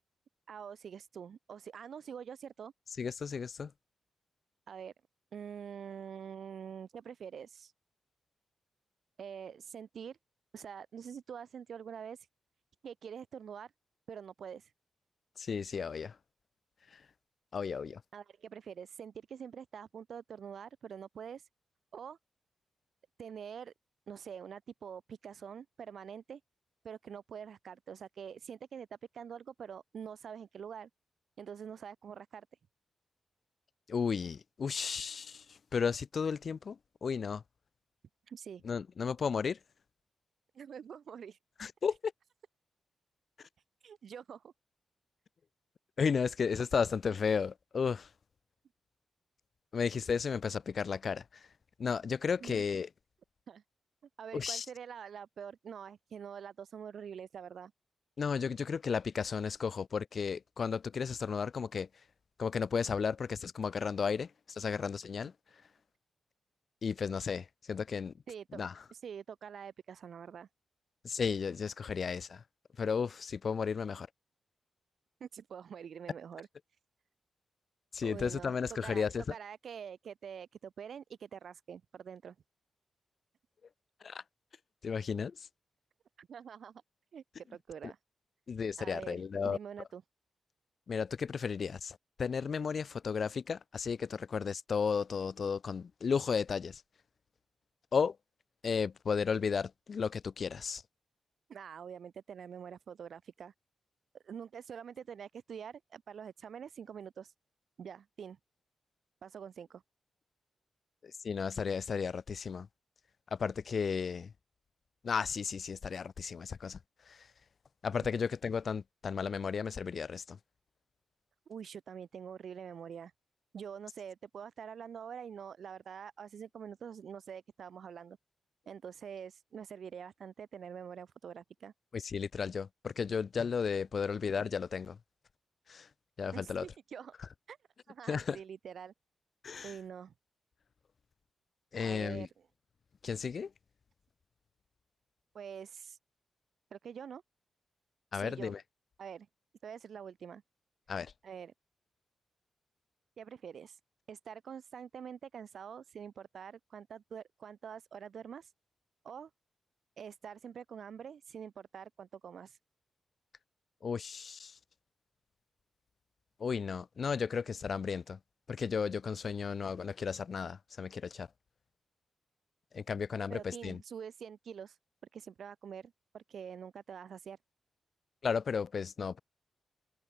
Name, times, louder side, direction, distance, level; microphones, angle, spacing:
voice 1, 0.5-2.7 4.7-4.9 5.3-7.7 9.2-10.2 10.5-12.2 12.8-13.7 14.1-14.7 18.1-21.4 21.9-22.2 23.2-23.7 24.1-26.4 26.8-28.9 29.1-30.9 31.4-32.5 38.3-38.6 40.5-41.4 43.8-44.5 52.4-52.6 53.5-53.6 54.2-57.7 68.3-68.6 68.9-70.5 75.2-76.5 78.0-78.5 78.8-79.0 79.3-82.3 86.2-86.8 87.1-87.2 87.5-88.0 88.8-90.0 101.5-103.5 104.2-107.3 107.8-108.4 109.2-109.8 121.5-123.1 123.5-128.2 128.7-131.7 136.3-137.1 137.5-137.6 137.9-138.9 139.6-140.1 141.8-142.3 145.3-146.0 146.7-147.2 148.2-148.5 149.0-149.3 149.6-150.4 151.2-151.5 153.2-153.8 154.1-158.5 159.0-159.3 160.0-162.6 173.3-174.8 175.1-177.4, right 7 dB, 75° right, 1.1 m, -46 dB
voice 2, 3.0-3.7 15.4-16.2 16.9-17.0 17.5-18.0 33.9-37.4 38.6-39.6 41.6-42.1 46.0-48.1 49.7-51.5 51.8-52.9 54.3-54.7 58.2-61.9 62.4-65.3 66.8-68.1 68.5-68.7 71.0-72.4 72.8-74.1 77.9-79.3 84.0-84.2 84.8-85.5 88.5-89.6 90.9-96.8 97.9-98.2 98.6-100.8 111.0-112.7 113.3-114.3 115.0-116.8 117.1-117.3 117.8-120.4 131.9-135.0 135.7-135.9 136.2-136.7 137.2-137.3 138.1-138.4 139.4-139.7 141.7-142.3 143.0-143.5 148.1-148.6 150.9-151.1 163.8-164.6 166.4-168.2 168.5-171.3 172.7-173.8 178.2-179.2, left 6 dB, 55° left, 0.3 m, -34 dB
cardioid pair, 100°, 0 cm